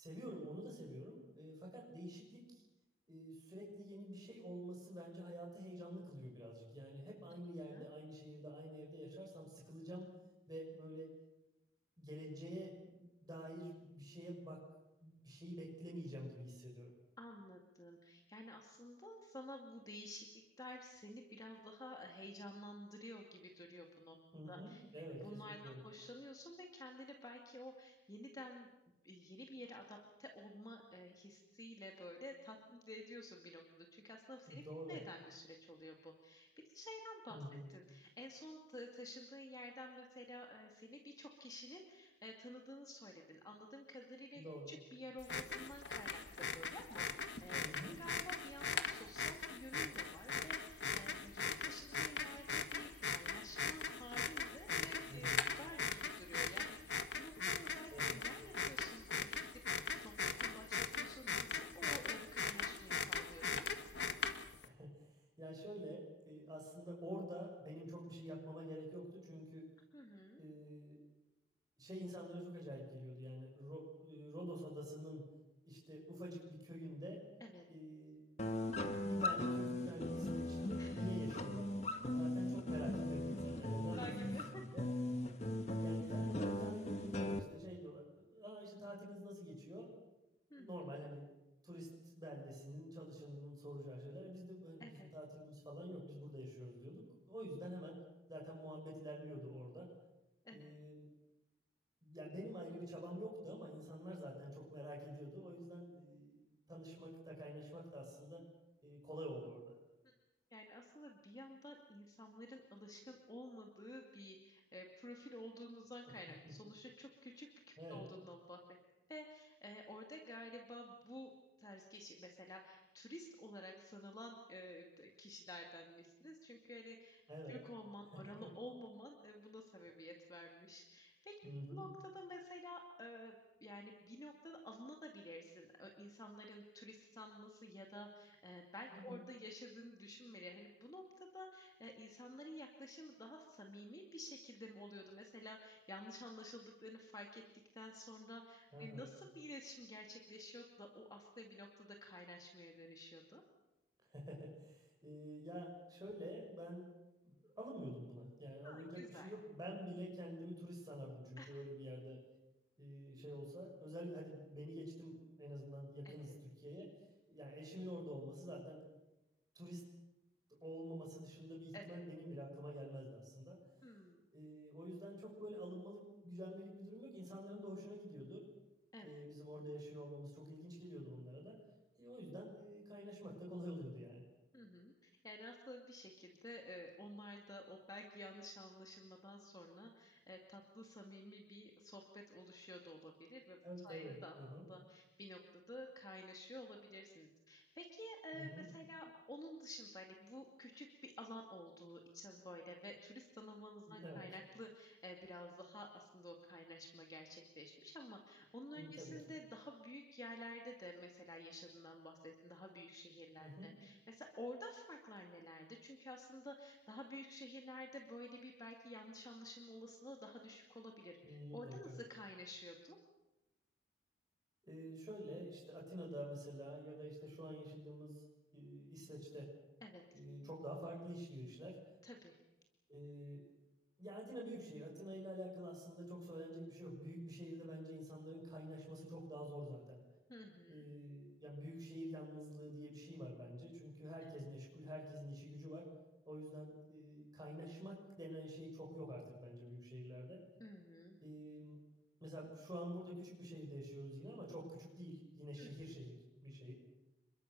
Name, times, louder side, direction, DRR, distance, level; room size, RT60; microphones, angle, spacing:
voice 1, 0.0-2.6 3.1-10.1 10.5-11.1 12.0-14.6 15.0-16.9 24.3-25.8 34.5-35.0 37.3-37.6 44.3-44.7 47.6-47.9 55.1-55.4 57.9-58.2 64.6-69.7 70.4-71.0 71.8-75.2 75.6-77.2 77.7-78.2 78.8-81.7 82.1-84.8 85.8-89.9 90.5-91.3 91.6-98.0 98.3-99.9 100.5-101.1 102.0-108.4 108.8-109.7 116.0-116.1 117.8-118.1 127.3-127.6 128.1-128.2 131.4-131.8 138.9-139.2 148.7-149.1 154.1-156.9 157.2-162.2 162.8-166.3 166.6-166.9 167.3-168.8 169.5-169.8 170.6-173.6 174.3-178.5 179.0-181.6 182.0-184.3 193.6-194.6 198.3-198.6 203.9-204.2 208.7-209.1 213.4-213.7 221.2-222.0 224.6-228.2 228.5-229.5 230.1-231.8 232.9-233.4 234.0-240.0 240.7-245.9 246.2-250.4 251.2-251.8 252.2-256.2 256.4-256.7, equal, 20° right, -2 dB, 6.6 m, -49 dB
voice 2, 17.2-24.2 24.5-24.8 25.2-28.7 29.0-37.4 37.7-55.3 55.6-63.7 69.9-70.4 77.4-77.6 80.8-81.0 84.0-84.6 90.5-90.8 94.8-95.1 100.4-100.6 110.5-118.8 119.1-121.3 121.6-127.2 127.5-131.4 131.7-133.3 133.6-147.4 147.7-153.4 158.6-159.3 161.4-161.5 166.0-166.1 171.7-171.9 173.8-174.2 178.9-179.1 184.5-193.6 193.8-194.3 194.7-223.0 229.8-230.0 232.0-232.3 240.3-240.8 250.6-251.2 255.6-255.7, left 1 dB, 20° left, 2 dB, 2.2 m, -53 dB
sound 1, 45.2-64.7, left 5 dB, 85° left, 1.8 m, -40 dB
sound 2, 78.4-87.4, left 1 dB, 40° left, 1.7 m, -39 dB
29.0 x 22.0 x 6.9 m, 0.97 s
head